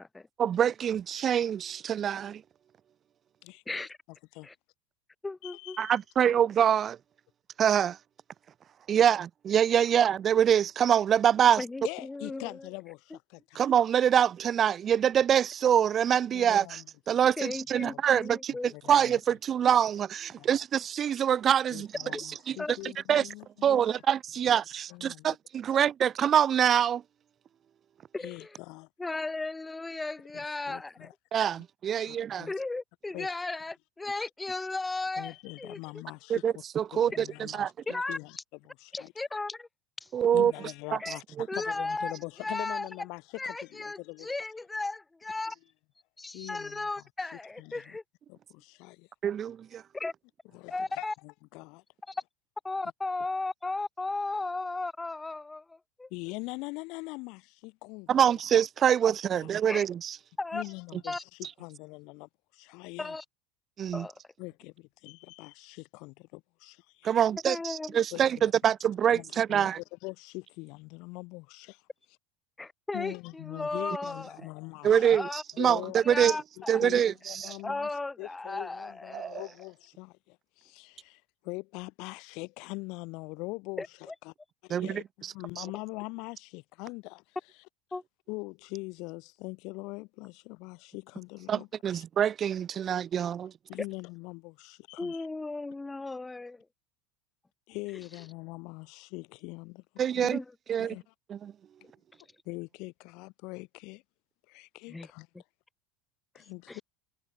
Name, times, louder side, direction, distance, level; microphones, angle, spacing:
voice 1, 0.4-2.4 5.8-7.0 7.6-8.0 8.9-11.6 13.6-18.5 18.9-21.9 22.5-22.6 23.1-23.3 23.6-27.0 31.3-32.5 36.3-37.3 37.6-37.7 40.1-40.5 40.9-41.0 41.4-41.5 49.2-49.8 58.1-60.2 63.8-64.1 67.0-69.8 74.8-76.3 76.7-77.6 79.1-79.4 84.7-85.6 91.5-93.5 100.0-100.4 100.7-101.0 101.3-101.5, right 9 dB, 35° right, 0.5 m, -25 dB
voice 2, 3.7-4.0 4.4-4.5 5.2-5.8 11.6-12.7 17.4-18.7 22.1-22.2 22.6-22.7 28.1-28.6 29.0-31.1 32.5-35.8 37.9-38.2 38.9-39.7 40.0-40.1 41.0-41.2 41.5-42.9 43.4-45.6 46.2-48.0 49.9-50.1 50.7-51.1 52.1-52.2 52.6-56.1 59.7-59.9 60.4-60.6 61.0-61.2 63.0-63.2 63.9-64.2 67.4-68.0 72.6-74.5 75.0-75.4 76.0-76.9 77.4-79.4 83.8-84.1 87.9-88.0 95.0-96.7 100.2-100.5 104.9-105.1 106.3-106.8, left 3 dB, 15° left, 5.6 m, -36 dB
voice 3, 5.4-6.0 11.8-13.7 16.3-16.9 17.8-18.0 18.7-19.2 20.4-20.5 21.7-24.0 24.9-25.3 28.2-28.9 30.3-31.1 32.0-32.5 33.1-33.3 35.2-36.6 36.9-37.7 38.1-38.4 38.7-39.1 40.3-44.3 46.3-46.8 47.6-47.8 48.3-49.1 50.5-51.8 56.1-58.2 59.4-59.5 60.5-61.1 61.6-63.2 64.4-67.2 68.1-68.7 69.1-71.8 72.9-75.2 75.5-76.3 76.6-77.9 78.2-83.8 84.2-84.3 84.6-87.4 88.3-91.7 91.9-92.0 93.7-95.3 97.7-100.3 100.8-101.0 102.4-104.0 104.5-105.3 106.3-106.8, left 26 dB, 60° left, 4.3 m, -42 dB
hypercardioid pair, 75°, 0 cm